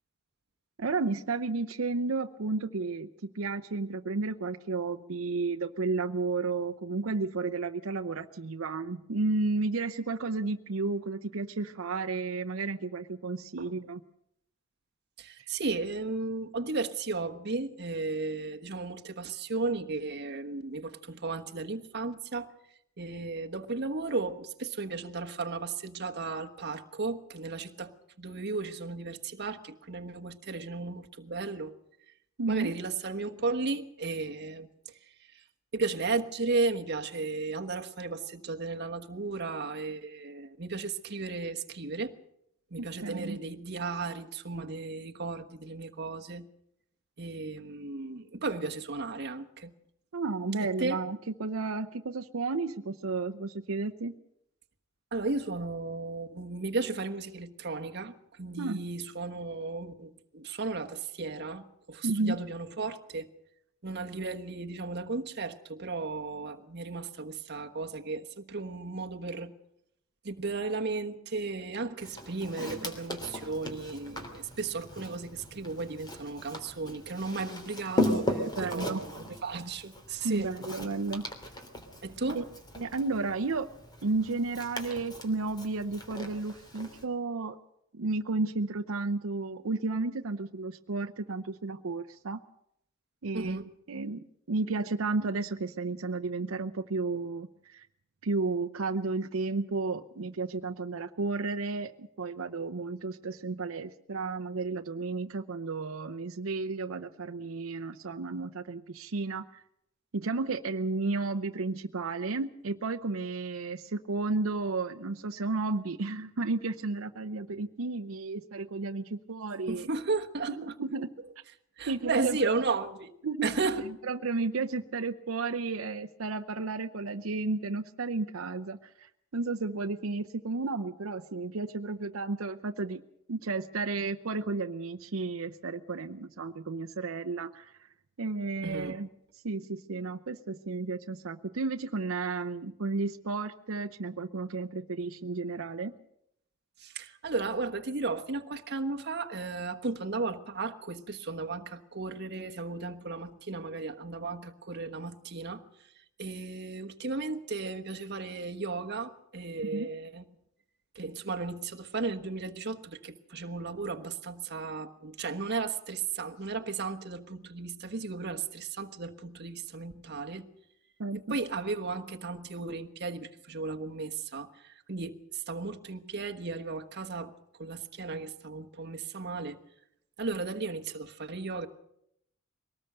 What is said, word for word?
Allora mi stavi dicendo appunto che ti piace intraprendere qualche hobby dopo il lavoro, comunque al di fuori della vita lavorativa. Mm, mi diresti qualcosa di più, cosa ti piace fare, magari anche qualche consiglio. Sì, ehm, ho diversi hobby, eh, diciamo molte passioni che mi porto un po' avanti dall'infanzia. E dopo il lavoro spesso mi piace andare a fare una passeggiata al parco, che nella città dove vivo ci sono diversi parchi e qui nel mio quartiere ce n'è uno molto bello. Magari Mhm. rilassarmi un po' lì e mi piace leggere, mi piace andare a fare passeggiate nella natura, e mi piace scrivere, scrivere, mi piace tenere Ok. dei diari, insomma, dei ricordi delle mie cose e, mm, e poi mi piace suonare anche. Ah, E bello, ma te? che cosa, che cosa suoni, se posso, se posso chiederti? Allora, io suono, mi piace fare musica elettronica, Ah, quindi suono, suono la tastiera, ho studiato mhm. pianoforte, non a livelli, diciamo, da concerto, però mi è rimasta questa cosa che è sempre un modo per liberare la mente e anche esprimere le proprie emozioni. E spesso alcune cose che scrivo poi diventano canzoni che non ho mai pubblicato, eh, però Bello, le faccio. Sì. bello, bello. E tu? E, e allora, io in generale come hobby al di fuori dell'ufficio mi concentro tanto, ultimamente tanto sullo sport, tanto sulla corsa e, Mhm. e mi piace tanto adesso che sta iniziando a diventare un po' più, più caldo il tempo, mi piace tanto andare a correre, poi vado molto spesso in palestra, magari la domenica quando mi sveglio vado a farmi, non so, una nuotata in piscina. Diciamo che è il mio hobby principale e poi come secondo, non so se è un hobby, ma mi piace andare a fare gli aperitivi, stare con gli amici fuori. Mi Beh, piace sì, è un proprio, hobby. sì, proprio mi piace stare fuori e stare a parlare con la gente, non stare in casa. Non so se può definirsi come un hobby, però sì, mi piace proprio tanto il fatto di, cioè, stare fuori con gli amici e stare fuori, non so, anche con mia sorella. Mhm. Eh, sì, sì, sì, no, questo sì, mi piace un sacco. Tu invece con, ehm, con gli sport ce n'è qualcuno che ne preferisci in generale? Allora, guarda, ti dirò, fino a qualche anno fa, eh, appunto andavo al parco e spesso andavo anche a correre, se avevo tempo la mattina, magari andavo anche a correre la mattina. E ultimamente mi piace fare yoga, Mhm. e- che insomma l'ho iniziato a fare nel duemiladiciotto perché facevo un lavoro abbastanza, cioè non era stressante, non era pesante dal punto di vista fisico, però era stressante dal punto di vista mentale. E Certo. poi avevo anche tante ore in piedi perché facevo la commessa. Quindi stavo molto in piedi, arrivavo a casa con la schiena che stava un po' messa male. Allora da lì ho iniziato a fare yoga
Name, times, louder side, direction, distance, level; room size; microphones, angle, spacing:
voice 1, 0.8-14.0 32.4-32.7 42.8-43.4 50.1-54.1 58.6-58.8 62.0-62.4 78.6-79.0 80.2-81.2 82.3-82.4 82.8-83.7 84.0-87.6 87.9-92.4 93.2-93.6 93.9-97.9 98.2-109.6 110.1-119.9 120.5-121.1 121.9-122.4 123.2-123.5 124.1-133.0 133.3-137.9 138.2-139.1 139.4-145.9 159.7-159.9 171.0-171.2, right 3 dB, 90° right, 0.7 m, -32 dB
voice 2, 15.2-22.5 23.0-31.8 32.5-35.4 35.7-42.1 42.7-46.5 47.2-49.7 50.6-51.0 55.1-63.3 63.8-69.5 70.2-80.5 82.0-82.4 93.3-93.7 119.7-120.7 121.8-123.2 123.4-123.8 138.6-139.0 146.8-160.3 160.9-170.5 171.3-177.3 177.6-179.6 180.2-181.7, right 3 dB, 55° right, 1.2 m, -35 dB
Walk footsteps, 72.0-87.0, left 1 dB, 20° left, 3.1 m, -38 dB
23.0 x 19.0 x 6.7 m
head